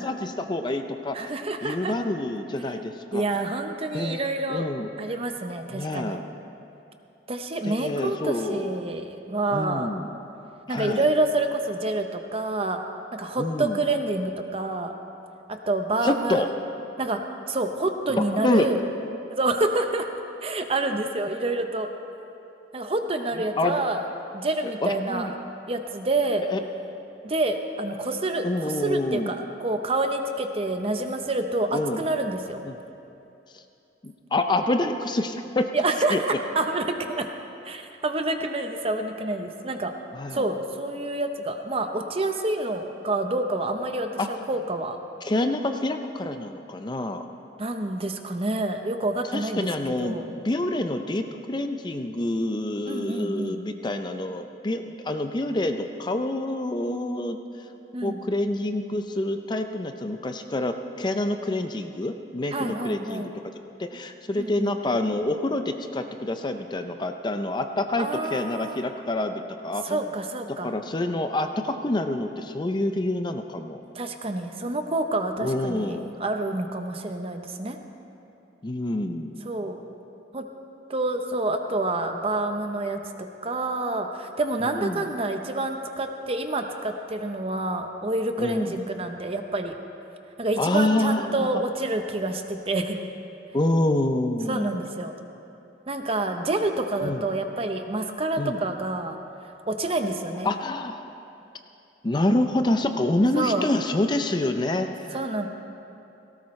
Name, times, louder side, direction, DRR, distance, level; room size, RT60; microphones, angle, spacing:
voice 1, 0.0-1.3 1.6-3.2 3.9-4.2 4.5-4.9 5.7-6.2 7.6-8.8 9.5-10.1 10.7-11.0 13.4-13.8 16.0-16.5 18.1-18.7 23.6-23.8 24.8-25.3 26.5-26.6 28.4-29.3 31.7-32.0 32.7-32.8 33.5-33.6 34.0-35.7 36.1-36.2 40.1-40.4 44.2-44.3 45.2-47.3 49.3-57.4 58.0-63.3 63.8-70.0 70.6-73.8 75.4-76.1 78.6-79.3 84.7-85.1 88.4-88.8 90.6-91.5 93.5-94.8 97.0-97.2 98.4-98.6 100.4-101.0 102.0-105.2, left 1 dB, 25° left, 6 dB, 0.5 m, -27 dB
voice 2, 1.1-1.9 3.1-4.7 5.0-6.2 7.3-9.9 10.7-12.9 13.1-15.0 15.5-16.5 17.0-17.2 17.5-18.8 19.3-20.1 20.4-21.9 22.7-24.0 24.3-25.3 25.7-26.5 27.2-32.6 35.7-37.3 37.6-39.9 40.3-45.0 47.6-50.3 52.9-53.6 57.9-58.2 62.5-63.3 64.4-64.8 68.0-68.9 69.8-70.7 73.9-77.8 79.4-79.8 80.3-80.4 80.9-89.7 90.4-93.0 94.5-95.2 95.9-99.2 99.7-100.5 103.4-103.7 105.1-105.5, right 2 dB, 30° right, 6 dB, 0.8 m, -28 dB
17.5 x 17.5 x 3.2 m, 2.8 s
head